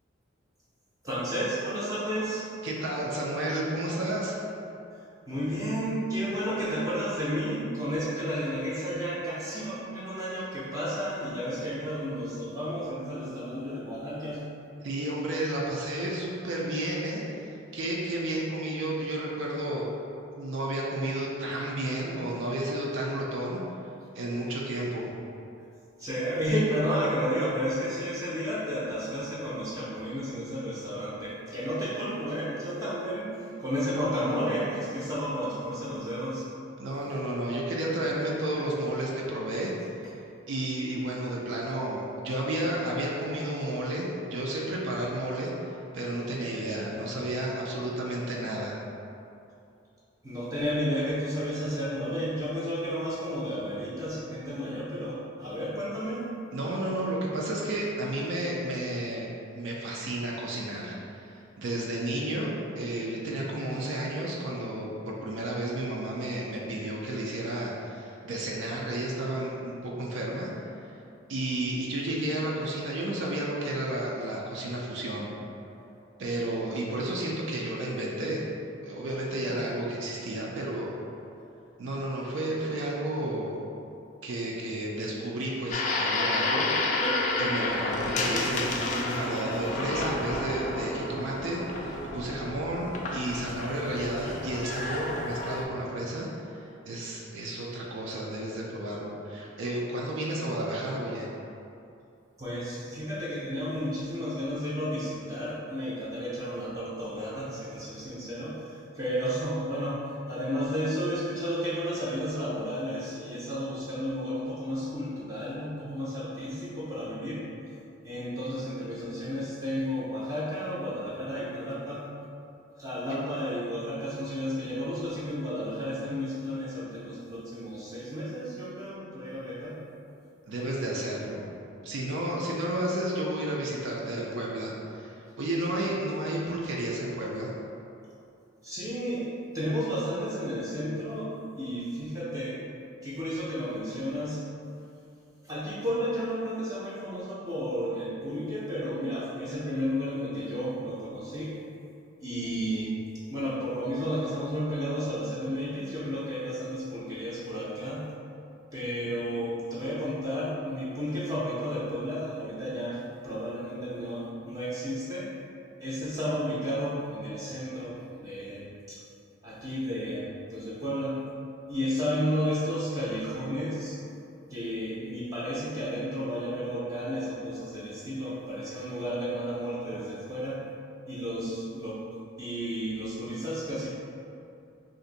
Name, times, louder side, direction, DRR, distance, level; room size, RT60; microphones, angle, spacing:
voice 1, 1.0-2.5 5.3-14.5 26.0-36.5 50.2-56.2 79.4-79.6 102.4-117.4 118.0-122.0 122.8-129.7 138.6-139.2 139.5-142.6 143.0-144.4 145.4-151.6 152.2-152.9 153.3-158.1 158.7-165.3 165.8-169.0 169.4-170.2 170.5-171.2 171.7-174.0 174.5-180.6 181.1-182.0 182.4-183.9, equal, 15° right, -9 dB, 0.5 m, -32 dB
voice 2, 2.6-4.4 14.8-20.0 20.4-23.6 24.1-25.1 36.8-39.8 40.5-48.8 56.5-59.3 59.5-70.9 71.3-75.3 76.2-78.4 78.8-80.9 81.8-83.6 84.2-87.1 87.4-101.3 123.0-123.2 130.5-131.4 131.8-137.5, right 1 dB, 75° right, -3 dB, 0.4 m, -32 dB
sound 1, 85.7-95.6, left 2 dB, 40° left, 0.3 m, -30 dB
2.6 x 2.5 x 3.9 m, 2.6 s
head